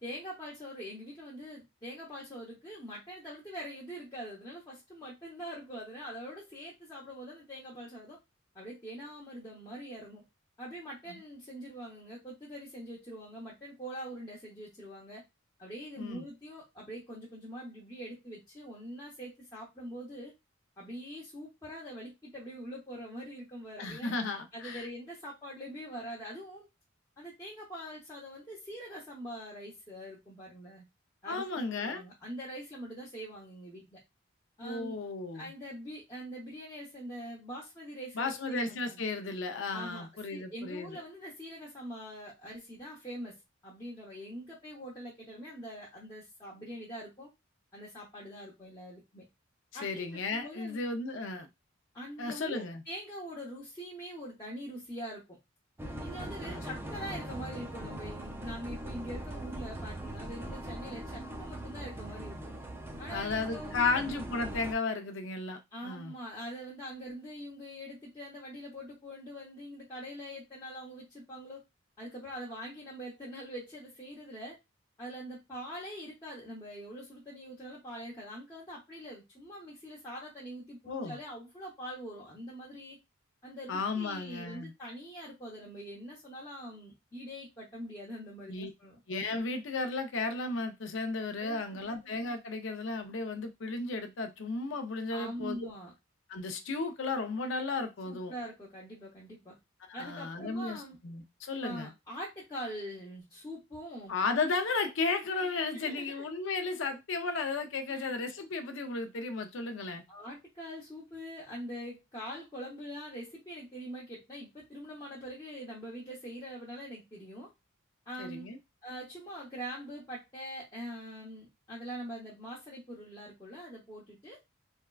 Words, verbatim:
தேங்கா பால் சோறு எங்க வீட்ல வந்து தேங்கா பால் சோறுக்கு மட்டன் தவிர்த்து வேற எதுவும் இருக்காது. அதனால ஃபர்ஸ்ட்டு மட்டன் தான் இருக்கும். அதனால அதோட சேர்த்து சாப்பிடும்போது அந்த தேங்கா பால் சாதம் அப்படியே தேனாமிர்தம் மாரி இறங்கும். அப்படியே மட்டன் செஞ்சுருவாங்கங்க. கொத்துக்கறி செஞ்சு வச்சுருவாங்க. மட்டன் கோலா உருண்டை செஞ்சு வச்சுருவாங்க. அப்படியே இது ம். மூணுத்தையும் அப்படியே கொஞ்சம் கொஞ்சமா இப்படி இப்படி எடுத்து வச்சு ஒண்ணா சேர்த்து சாப்பிடும்போது, அப்படியே சூப்பரா அத வலிக்கிட்டு அப்படியே உள்ள போற மாரி இருக்கும் பாருங்களேன். அது வேற எந்த சாப்பாட்லயுமே வராது. அதுவும் அந்த தேங்கா பால் சாதம் வந்து சீரக சம்பா ரைஸ் இருக்கும் பாருங்களேன். அரிசின்னு ஆமாங்க. சொல்லுவாங்க. அந்த ரைஸ்ல மட்டும் தான் செய்வாங்க எங்க வீட்ல. அம் ஓ! அந்த பி அந்த பிரியாணி அரிசி அந்த பாஸ்மதி ரைஸ் எல்லாம் பாஸ்மதி செய்ய அரிசிலாம் மாட்டாங்க. செய்றதில்ல. ஆ ஆஹா. சி புரியுது, எங்க ஊர்ல புரியுது. வந்து இந்த சீரக சம்பா அரிசி தான் ஃபேமஸ். அப்படின்ற மாரி. எங்க போய் ஹோட்டல்ல கேட்டாலுமே அந்த அந்த சா பிரியாணி தான் இருக்கும். அந்த சாப்பாடு தான் இருக்கும் எல்லாருக்குமே. அப்படி சரிங்க. இருக்கும்போது இது வந்து அ. அ அந்த வந்து சொல்லுங்க. தேங்காவோட ருசியுமே ஒரு தனி ருசியா இருக்கும். இங்க வந்து வெறும் சக்க தான் இருக்க மாரி இருக்கும். நம்ம நாங்க இப்ப இங்க இருக்க ஊர்ல பார்த்தீங்கன்னா, வெறும் சென்னையில சக்க மட்டும் தான் இருக்க மாரி இருக்கும். ஆனா அதாவது இங்க காஞ்சு போன தேங்காவா இருக்குதுங்க எல்லாம். ஆ. ஆமா. அத வந்து அங்கருந்து இவங்க எடுத்துட்டு அந்த வண்டியில போட்டு கொண்டு வந்து இந்த கடையில எத்தன நாள் அவங்க வச்சிருப்பாங்களோ, அதுக்கப்புறம் அத வாங்கி நம்ம எத்தன நாள் வச்சு அத செய்றதுல, அதுல அந்த பாலே இருக்காது. நம்ம எவ்வளோ சுடு தண்ணி ஊத்துனாலும் பாலே இருக்காது. அங்க வந்து அப்படி இல்ல. சும்மா மிக்ஸியில சாதா தண்ணி ஊத்தி ஓ! புடிச்சாலே அவ்ளோ பால் வரும். அந்த மாதிரி அந்த ருசி ஆமாங்க. வந்து தனியா இருக்கும். அத நம்ம என்ன சொன்னாலும் ஈடே கட்ட முடியாது. அந்த மாரி இ தான் சொல்லணும். என் வீட்டுக்காரர்லாம் கேரளா மாநிலத்த சேர்ந்தவரு. அங்கலாம் ஓஹோ! தேங்காய் கிடைக்கிறதெல்லாம் அப்படியே வந்து பிழிஞ்சு எடுத்தா சும்மா பிழிஞ்சாலே போதும். ஆமா. அந்த ஸ்டியூக்கெல்லாம் ரொம்ப நல்லாருக்கும் அதுவும். சூப்பரா இருக்கும். கண்டிப்பா, கண்டிப்பா. ஆ அதுக்கப்புறமா அருமையா சொன்னீங்க. ஆ சொல்லுங்க. ஆட்டுக்கால் சூப்பும் அததாங்க நான் கேட்கணும்னு நெனச்சேன். நீங்க உண்மையிலே சத்தியமா நான் அததான் கேட்க வச்சேன். அந்த ரெசிபிய பத்தி உங்களுக்கு தெரியுமா? சொல்லுங்களேன். ஆட்டுக்கால் சூப்பு, அந்த கால் குழம்புலாம் ரெசிபி எனக்கு தெரியுமான்னு கேட்டா, இப்ப திருமணமான பிறகு நம்ம வீட்ல செய்றதுனால எனக்கு தெரியும். அம் சரிங்க. அ சும்மா கிராம்பு, பட்டை, அம் அதெல்லாம் நம்ம அந்த வாசனை பொருள்லாம் இருக்கும்ல, அத போட்டுட்டு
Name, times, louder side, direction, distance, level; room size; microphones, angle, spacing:
voice 1, 0.0-8.2 8.5-10.2 10.6-15.2 15.6-20.3 20.8-24.1 24.5-26.7 27.2-30.9 31.2-31.4 31.8-34.0 34.6-35.0 35.3-39.0 39.7-43.4 43.6-47.3 47.7-49.2 49.7-50.9 51.9-55.4 56.0-62.4 63.0-64.0 65.7-71.6 72.0-74.6 75.0-83.0 83.4-89.0 91.4-92.2 95.1-95.9 98.1-99.5 99.9-101.0 101.6-104.1 105.4-106.2 107.9-108.1 110.1-117.5 118.1-118.5 118.8-124.4, equal, 20° left, 0.7 m, -44 dB
voice 2, 23.8-24.9 31.3-32.0 34.6-35.4 38.1-40.9 49.7-51.5 52.2-52.8 56.4-56.6 63.1-66.1 80.9-81.2 83.7-84.7 88.5-88.7 89.1-95.7 96.3-98.3 99.9-101.9 104.1-110.0 118.2-118.6, left 3 dB, 60° left, 0.5 m, -34 dB
sound 1, 55.8-64.7, right 1 dB, 10° right, 0.4 m, -41 dB
3.4 x 2.2 x 2.3 m
head